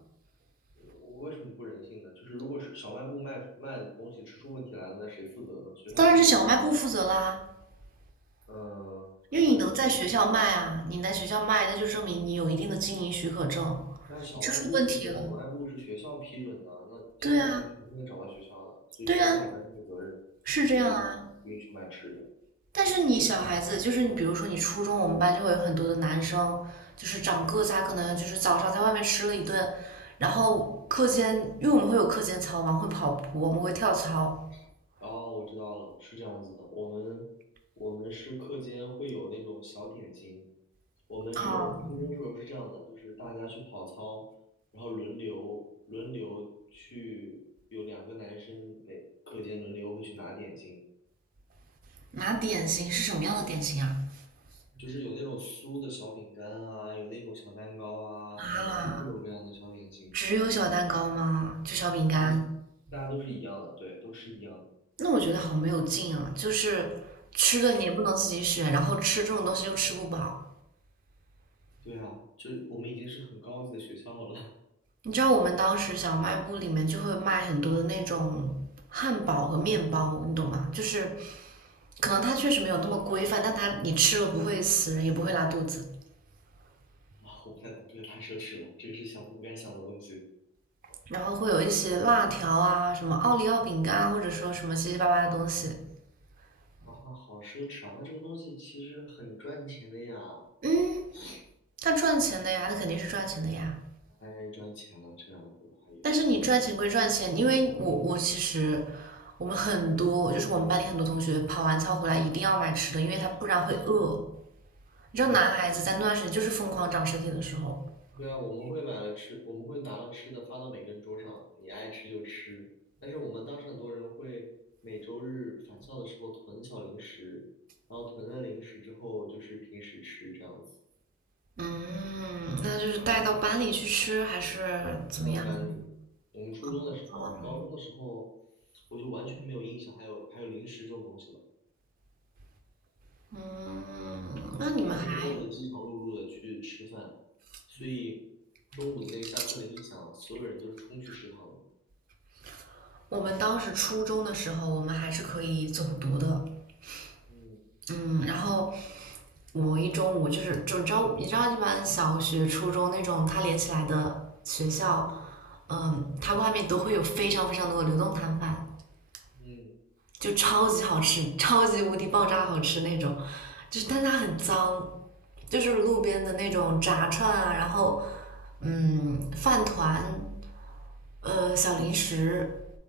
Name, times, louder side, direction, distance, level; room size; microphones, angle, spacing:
voice 1, 0.8-6.5 8.5-9.1 9.4-9.9 14.1-20.2 20.7-21.0 21.4-22.2 34.5-34.6 35.0-37.2 37.8-40.4 41.1-44.2 44.7-47.4 47.7-50.8 54.5-60.1 62.1-62.3 62.9-64.6 67.7-67.9 71.8-74.5 87.2-90.2 96.8-100.4 101.1-101.4 104.1-106.1 113.1-113.2 113.7-113.8 115.1-115.5 118.2-122.7 123.0-124.5 124.8-127.4 127.9-130.6 135.2-135.8 136.3-138.2 138.9-141.4 144.8-147.1 147.7-148.2 148.7-151.6 157.3-157.6 169.4-169.7, equal, 70° left, 1.1 m, -41 dB
voice 2, 6.0-7.4 9.3-14.1 14.4-15.3 17.2-17.6 19.1-19.4 20.5-21.2 22.7-34.4 41.4-42.1 52.1-54.0 58.4-59.0 60.1-62.5 65.0-67.0 67.3-70.4 75.0-78.6 78.9-81.6 82.0-85.9 91.1-95.8 100.6-101.0 101.8-103.8 106.0-114.2 115.1-117.8 131.6-135.8 137.1-137.5 143.3-145.4 152.4-156.4 156.8-157.1 157.9-159.2 159.5-164.2 164.5-168.6 170.2-174.9 175.5-180.7 181.2-182.5, right 3 dB, 50° right, 0.4 m, -27 dB
4.0 x 2.1 x 3.6 m
head